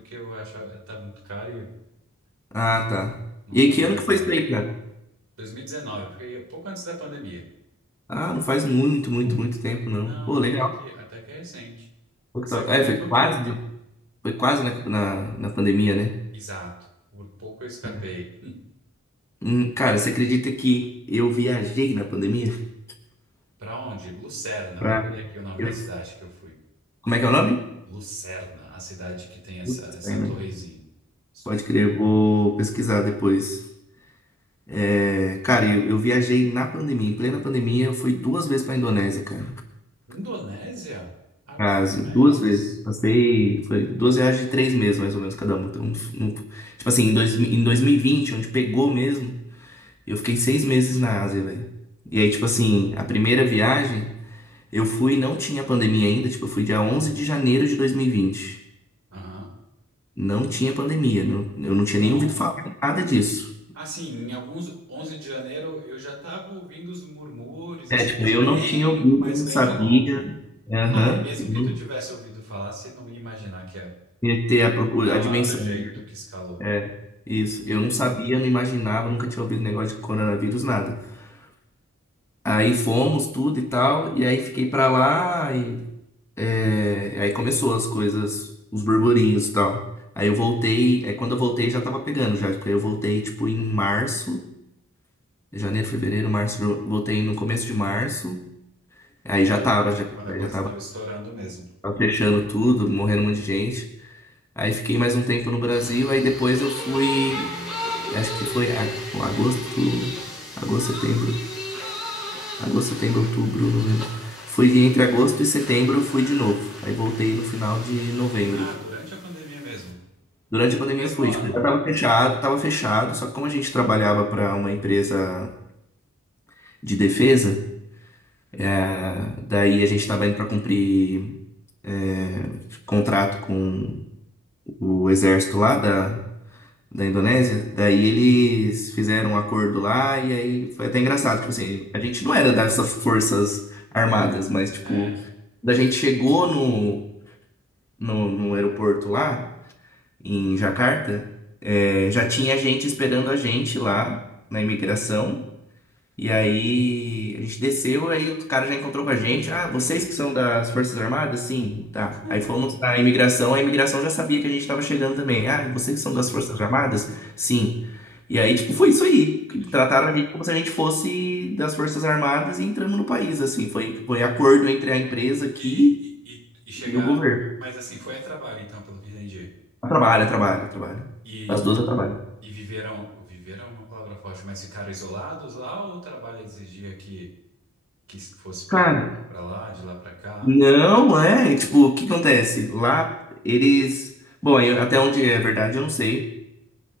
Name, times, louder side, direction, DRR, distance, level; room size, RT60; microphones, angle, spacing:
voice 1, 0.0-1.7 3.5-4.3 5.4-7.4 10.0-11.8 12.5-13.3 16.3-16.7 17.1-18.5 23.6-26.6 27.9-30.8 31.3-31.5 40.1-41.1 41.5-42.7 59.1-59.5 61.9-62.4 63.7-70.3 70.9-73.9 75.0-76.6 77.6-77.8 99.5-99.7 100.2-101.6 118.1-120.0 120.8-121.6 141.2-141.3 144.8-145.2 162.2-162.5 165.9-166.3 169.6-169.9 175.5-179.5 181.2-181.9 182.4-187.3 188.1-188.9 189.3-190.5, right 1 dB, 75° right, -1 dB, 3.4 m, -36 dB
voice 2, 2.5-3.2 3.5-4.8 8.1-10.7 12.3-13.6 14.2-16.2 19.4-22.6 24.8-25.0 25.6-25.8 27.0-27.6 29.7-29.8 30.0-30.4 31.5-33.6 34.7-39.5 41.6-49.4 49.6-49.8 50.1-51.7 52.1-54.2 54.7-58.6 60.2-62.5 62.8-63.5 67.9-70.3 70.7-71.2 71.5-71.7 74.2-75.9 76.6-76.9 77.3-81.0 82.4-85.9 86.4-89.9 90.2-94.5 95.5-98.5 99.2-100.7 101.8-103.8 104.6-107.5 108.1-110.1 110.6-111.4 112.6-118.6 120.5-125.5 126.8-127.7 128.5-131.4 131.8-134.0 134.8-136.3 136.9-145.1 145.6-147.0 148.0-149.5 150.2-151.3 151.6-154.2 154.5-155.4 156.2-175.9 176.9-177.4 179.8-181.1 181.5-182.2 188.7-189.1 190.4-193.1 193.4-194.1 194.4-196.2, left 1 dB, 15° left, 3 dB, 1.2 m, -21 dB
sound 1, 105.7-119.9, left 1 dB, 5° right, 4.1 m, -35 dB
23.5 x 10.0 x 3.0 m, 0.82 s
head